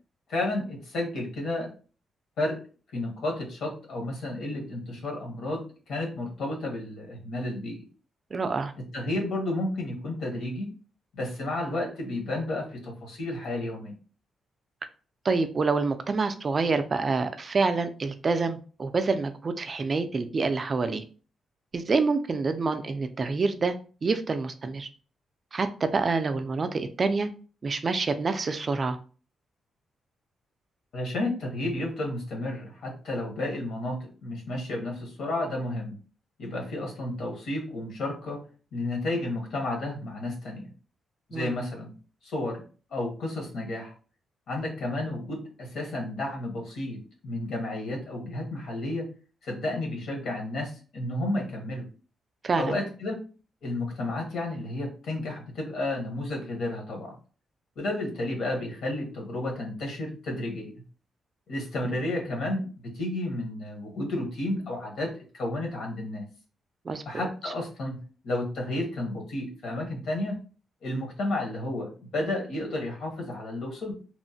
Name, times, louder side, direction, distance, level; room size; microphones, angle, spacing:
voice 1, 0.3-1.7 2.4-2.6 2.9-5.6 5.9-7.8 8.8-10.7 11.1-14.0 30.9-36.0 36.4-38.4 38.7-40.7 41.3-41.9 42.2-42.6 42.9-43.9 44.5-49.1 49.4-51.9 52.6-53.2 53.6-57.1 57.8-60.7 61.5-66.2 67.1-70.4 70.8-73.9, left 1 dB, 70° left, 0.9 m, -32 dB
voice 2, 8.3-8.7 15.2-21.0 21.7-23.8 24.0-24.9 25.5-27.3 27.6-29.0 41.3-41.5 52.4-52.7 66.8-67.2, right 4 dB, 30° right, 0.3 m, -27 dB
3.0 x 2.1 x 2.7 m
wide cardioid pair, 150°, 0 cm